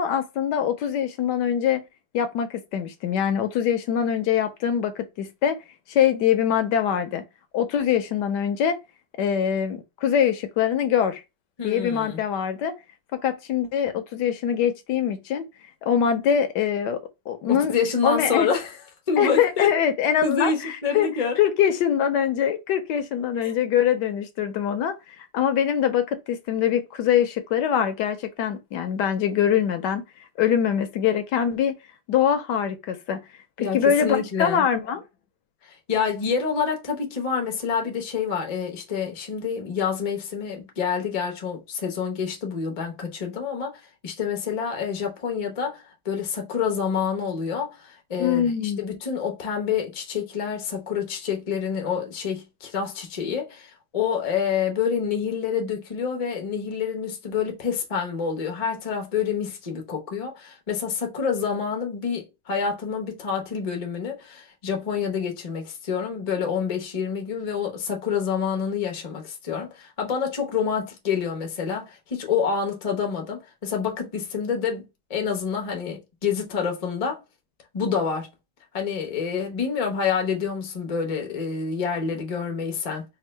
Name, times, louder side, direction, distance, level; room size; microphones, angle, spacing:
voice 1, 0.0-1.8 2.1-5.6 5.9-7.2 7.5-8.8 9.2-11.2 11.6-12.7 13.2-15.4 15.8-17.0 17.3-17.7 18.0-18.5 19.2-21.1 21.4-30.0 30.4-31.8 32.1-33.2 33.6-35.0 48.2-48.8, left 9 dB, 70° left, 1.1 m, -23 dB
voice 2, 11.6-12.2 17.5-18.7 19.1-19.7 20.2-21.3 23.4-23.6 33.6-34.6 35.6-77.2 77.7-78.3 78.7-83.0, left 6 dB, 55° left, 0.4 m, -27 dB
3.5 x 2.2 x 4.3 m
omnidirectional pair, 2.1 m